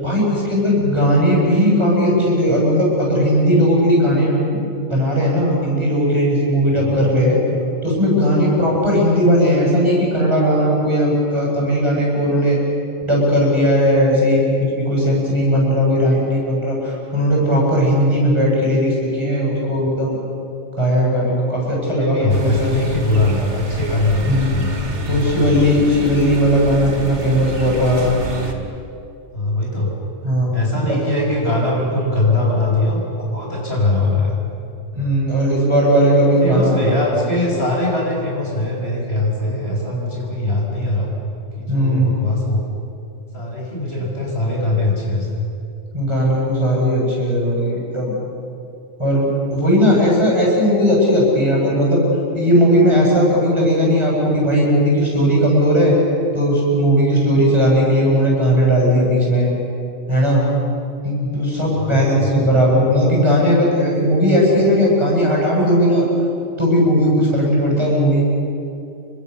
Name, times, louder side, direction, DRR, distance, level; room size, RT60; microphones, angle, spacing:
voice 1, 0.0-7.4 7.8-12.6 13.0-20.2 20.8-22.7 24.2-24.6 25.1-28.1 30.2-30.5 30.9-31.0 34.9-37.6 41.7-42.1 45.9-48.1 49.0-52.0 52.3-56.0 56.3-59.5 60.1-60.4 61.0-66.1 66.6-68.4, equal, 20° right, -4 dB, 8.0 m, -17 dB
voice 2, 22.0-24.7 25.0-25.6 29.3-29.9 30.5-34.4 36.3-41.1 41.5-42.6 43.3-45.4 61.8-62.3, left 2 dB, 55° left, -3 dB, 6.1 m, -21 dB
sound 1, 22.3-28.5, right 1 dB, 65° right, 2.6 m, -29 dB
30.0 x 23.5 x 7.1 m, 2.6 s
omnidirectional pair, 1.3 m